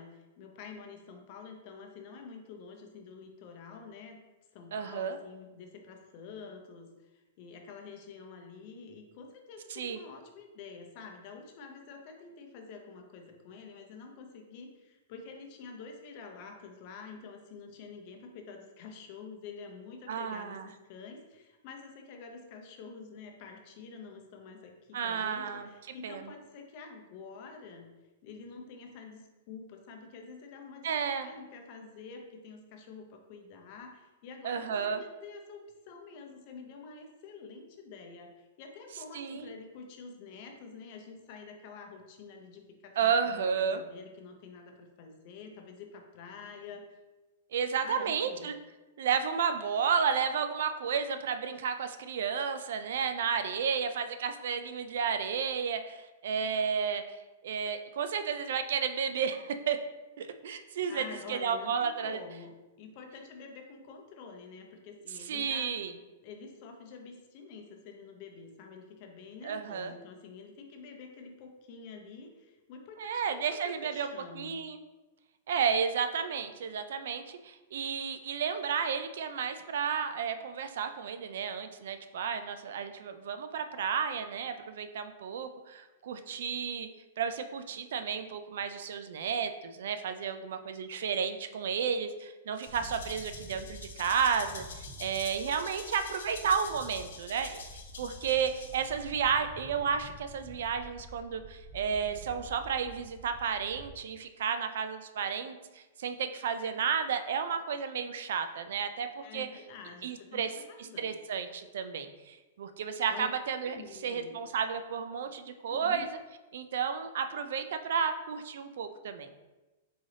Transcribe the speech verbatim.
Meu pai mora em São Paulo, então, assim, não é muito longe, assim, do litoral, né, de São Paulo, Aham. assim, descer pra Santos, e aquela região ali, e com certeza seria uma Sim. ótima ideia, sabe. Da última vez eu até tentei fazer alguma coisa com ele, mas eu não consegui, porque ele tinha dois vira-latas lá, então, assim, não tinha ninguém pra cuidar dos cachorros, ele é muito apegado a esses Ah. cães, mas eu sei que agora os cachorros, né, partiram, não estão mais aqui com a gente, Ah, que então pena. pode ser que agora ele não tenha essa desculpa, sabe, que às vezes ele arruma desculpa É. e não quer fazer, porque tem os cachorro pra cuidar, e agora você Aham. ia ter essa opção mesmo, você me deu uma excelente ideia. E até é bom, assim, pra Sim. ele curtir os netos, né, a gente sair daquela rotina ali de ficar trancado na casa Aham. dele, que não tem nada pra fazer, talvez ir pra praia. Seria Exatamente. ótimo. Leva uma bola, leva alguma coisa pra brincar com as criança, né, na areia, fazer castelinho de areia, eh eh, com certeza ele vai querer beber. Se você Ai, diz que ele é olha, não tem alcoólatra como. Importante é beber com controle, né, porque, assim, ele já Sim. ele sofre de abstinência se ele não beber, sabe, ele fica bem nervoso, Aham. então, assim, ele tem que beber aquele pouquinho ali, o importante é que É, ele não deixa ele beber um deixando. pouquinho. É, exatamente, exatamente. E e lembrar ele que é mais pra, eh, conversar com ele, né, antes, né, tipo: "Ai, nossa, a gente va vamos pra praia, né, aproveitar um pouco, curtir", pra você curtir também um pouco mais os seus netos, né, fazer alguma coisa diferente com eles, não ficar só preso aqui dentro de casa, eh, e realmente aproveitar o momento, né. Porque essas viag eu acho que essas viagens quando, eh, são só pra ir visitar parente e ficar na casa dos parentes, sem ter que fazer nada, é uma coisa meio chata, né, até É porque verdade, você tem toda a estress razão. estressante também, porque você Olha acaba tendo que ser uhum. responsável por um monte de Uhum. coisa, então aproveita pra curtir um pouco também.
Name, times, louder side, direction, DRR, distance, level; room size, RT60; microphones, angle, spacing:
voice 1, 0.0-4.2 4.5-27.9 28.2-35.6 35.9-47.0 47.8-48.5 60.9-65.8 66.2-74.7 109.2-111.2 113.1-113.3 113.6-114.4 115.7-116.1, left 5 dB, 35° left, 3 dB, 0.6 m, -48 dB
voice 2, 4.7-5.2 9.7-10.0 20.1-20.7 24.9-25.7 26.0-26.2 30.8-31.3 34.4-35.0 39.1-39.5 43.0-43.8 47.5-48.5 49.0-57.0 57.4-59.8 60.2-62.2 65.3-65.9 69.4-69.9 73.0-74.8 75.5-86.9 87.2-97.6 98.0-109.5 110.0-110.5 111.0-113.8 114.0-116.1 116.5-119.3, right 6 dB, 65° right, 9 dB, 0.3 m, -32 dB
Rattle (instrument), 92.5-99.1, left 5 dB, 80° left, 0.8 m, -47 dB
sound 1, 92.7-103.9, right 2 dB, 15° right, 0.6 m, -49 dB
3.9 x 3.3 x 3.8 m, 1.1 s
supercardioid pair, 165°, 0 cm